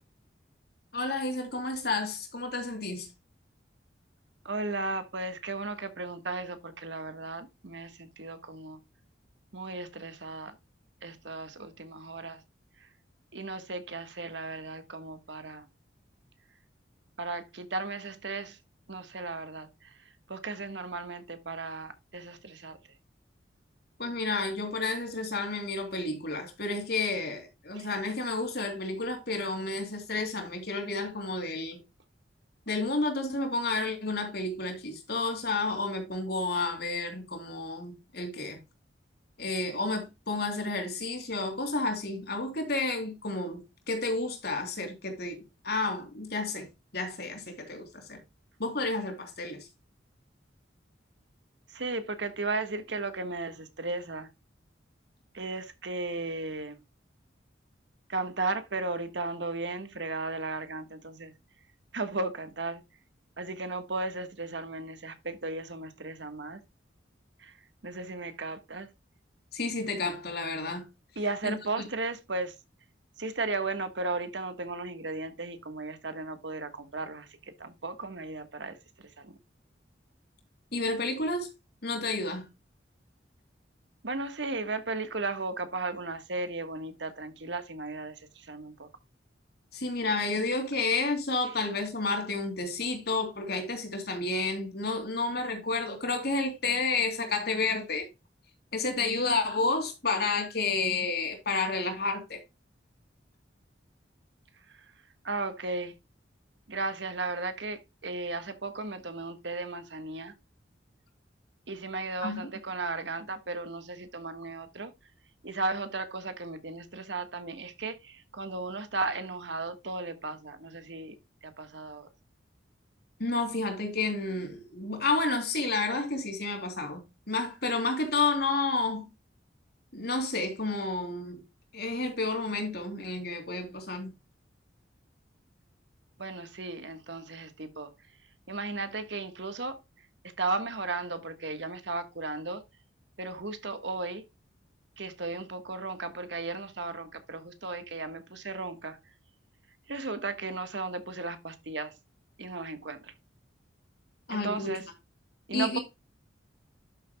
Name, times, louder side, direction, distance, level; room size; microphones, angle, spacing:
voice 1, 0.9-3.1 24.0-31.8 32.7-38.6 39.4-46.7 46.9-48.2 48.6-49.7 69.5-70.9 71.4-71.6 80.7-81.5 81.8-82.5 89.7-98.1 98.7-102.4 112.2-112.4 123.2-127.0 127.3-129.1 129.9-131.4 131.7-134.1 154.3-154.8 155.5-155.8, left 3 dB, 60° left, 3.2 m, -31 dB
voice 2, 4.4-8.8 9.5-10.5 11.0-12.4 13.3-15.7 17.2-18.6 18.9-19.7 20.3-22.8 27.7-27.9 51.7-54.3 55.3-56.8 58.1-61.3 61.9-62.8 63.4-66.6 67.4-67.5 67.8-68.9 71.2-72.5 73.2-77.3 77.6-78.8 79.2-79.4 84.0-88.9 105.2-105.9 106.7-110.3 111.7-114.9 115.4-121.1 121.4-122.1 136.2-137.9 138.5-139.8 140.4-142.6 143.2-144.2 145.0-149.0 149.9-151.9 152.4-153.1 154.3-154.8 155.5-155.8, right 3 dB, 75° right, 1.5 m, -35 dB
12.0 x 6.9 x 2.2 m
head